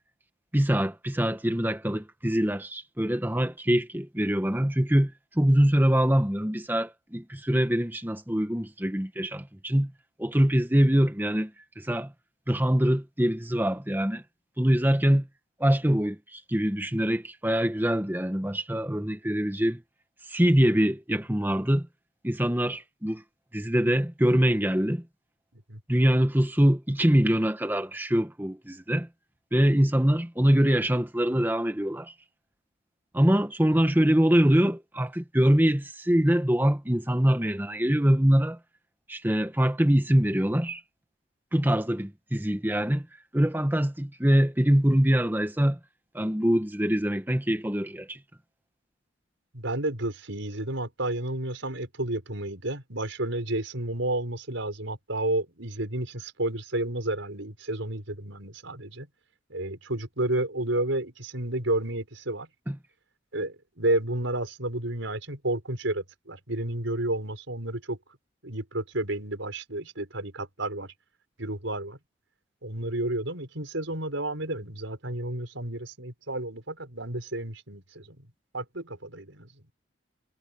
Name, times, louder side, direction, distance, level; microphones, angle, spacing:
voice 1, 0.5-9.9 10.2-11.5 11.8-12.1 12.5-14.2 14.6-15.3 15.6-19.8 20.3-21.9 22.2-23.2 23.5-25.0 25.9-29.1 29.5-32.1 33.1-38.6 39.1-40.8 41.5-43.1 43.3-45.8 46.1-48.2 62.7-62.8, equal, 10° right, 1.0 m, -24 dB
voice 2, 49.5-59.1 59.5-62.5 63.3-68.0 68.4-70.9 71.4-72.0 72.6-78.3 78.5-79.5, right 1 dB, 75° right, 5.4 m, -31 dB
head